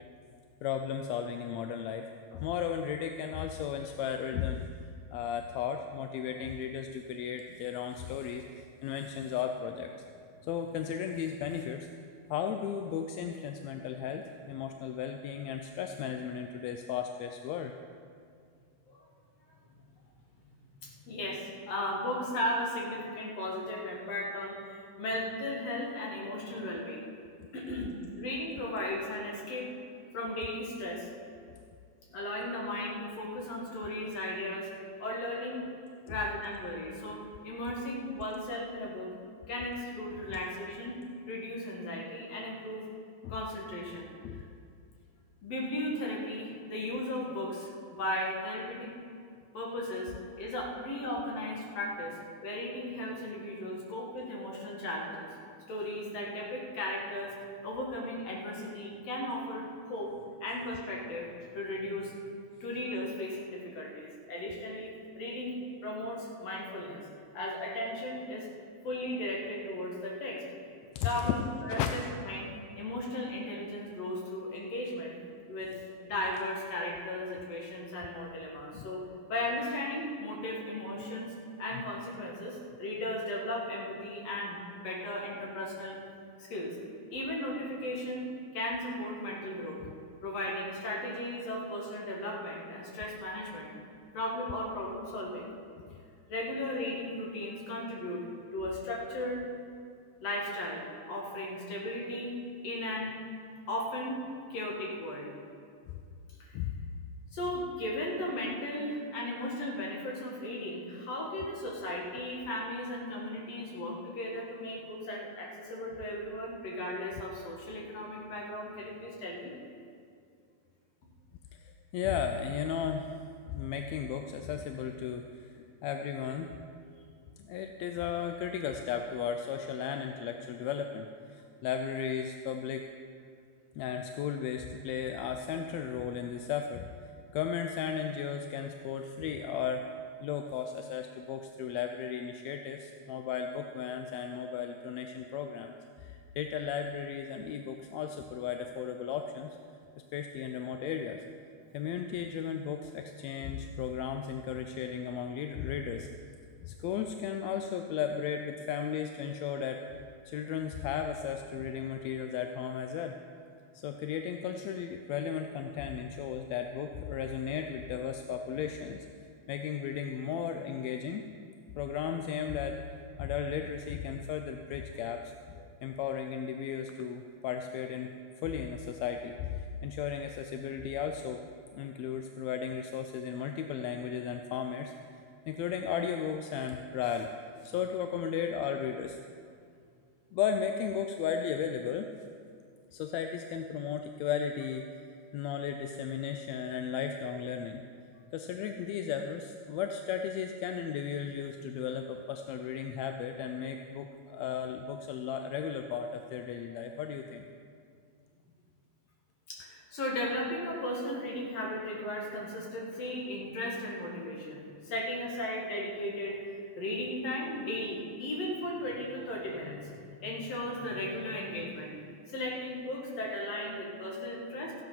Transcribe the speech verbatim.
problem solving in modern life. Moreover, reading can also inspire rhythm uh, thought, motivating readers to create their own stories, inventions, or projects. So, considering these benefits, how do books influence mental health, emotional well being, and stress management in today's fast paced world? Yes, uh, books have a significant positive impact on mental health and emotional well being. Reading provides an escape from daily stress, allowing the mind to focus on stories, ideas, or learning rather than worry. So, immersing oneself in a book can exclude relaxation, reduce anxiety, and improve concentration. Bibliotherapy, the use of books by therapeutic purposes, is a pre-organized practice where reading helps individuals cope with emotional challenges. Stories that depict characters overcoming adversity can offer hope and perspective to reduce to readers facing difficulties. Additionally, reading promotes mindfulness as attention is fully directed towards the text, calming the restless mind. Emotional intelligence grows through engagement with diverse characters, situations, and more dilemmas. So, by understanding motive, emotions, and consequences, readers develop empathy and better interpersonal skills. Even notification can support mental growth, providing strategies of personal development and stress management, problem or problem solving. Regular reading routines contribute to a structured lifestyle, offering stability in an often chaotic world. So, given the mental and emotional benefits of reading, how can the society, families, and communities work together to make books ac- accessible to everyone, regardless of social economic background? Can you please tell me? Yeah, you know, making books accessible to everyone, it is a critical step towards social and intellectual development. Libraries, public and school-based play a central role in this effort. Governments and N G Os can support free or low-cost access to books through library initiatives, mobile book vans, and mobile donation programs. Data libraries and e-books also provide affordable options, especially in remote areas. Community-driven books exchange programs encourage sharing among lead- readers. Schools can also collaborate with families to ensure that children have access to reading materials at home as well. So, creating culturally relevant content ensures that books resonate with diverse populations, making reading more engaging. Programs aimed at adult literacy can further bridge gaps, empowering individuals to participate in fully in a society. Ensuring accessibility also includes providing resources in multiple languages and formats, including audiobooks and braille, so to accommodate all readers. By making books widely available, societies can promote equality, knowledge dissemination, and lifelong learning. Considering these efforts, what strategies can individuals use to develop a personal reading habit and make book, uh, books a lo- regular part of their daily life? What do you think? So, developing a personal reading habit requires consistency, interest, and motivation. Setting aside dedicated reading time daily, even for twenty to thirty minutes, ensures the regular engagement. Selecting books that align with personal interest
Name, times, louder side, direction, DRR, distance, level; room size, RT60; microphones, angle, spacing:
voice 1, 0.6-2.1 2.3-4.7 5.1-9.9 10.5-11.9 12.3-17.7 31.5-31.6 36.1-36.2 40.2-40.4 43.2-43.4 44.2-44.4 70.9-71.3 71.7-71.9 78.7-78.9 89.8-89.9 105.9-106.0 106.5-106.7 121.5-123.2 123.5-126.5 127.4-132.9 133.7-139.9 140.2-149.6 150.1-151.2 151.7-156.1 156.6-163.1 163.7-169.1 169.5-171.3 171.8-172.8 173.2-175.6 175.8-178.1 178.4-181.4 181.7-184.9 185.5-187.3 187.6-189.2 190.3-192.1 192.9-195.0 195.3-197.8 198.3-207.5, left 8 dB, 80° left, 5 dB, 1.7 m, -35 dB
voice 2, 20.8-27.0 27.5-29.7 30.1-31.1 32.1-34.7 35.0-35.7 36.1-39.1 39.5-41.0 41.3-42.9 43.3-44.5 45.4-48.9 49.5-57.3 57.6-60.1 60.4-62.1 62.6-67.1 67.3-68.5 68.8-70.4 71.0-75.2 75.5-86.0 86.4-86.7 87.1-88.3 88.5-89.8 90.2-93.7 94.1-95.5 96.3-98.2 98.5-99.5 100.2-102.3 102.6-103.2 103.7-104.2 104.5-105.3 106.4-106.5 107.3-119.5 126.8-127.0 209.5-216.4 216.8-222.0 222.3-224.7, left 1 dB, 60° left, -2 dB, 2.9 m, -36 dB
14.5 x 9.1 x 5.6 m, 2.2 s
omnidirectional pair, 3.3 m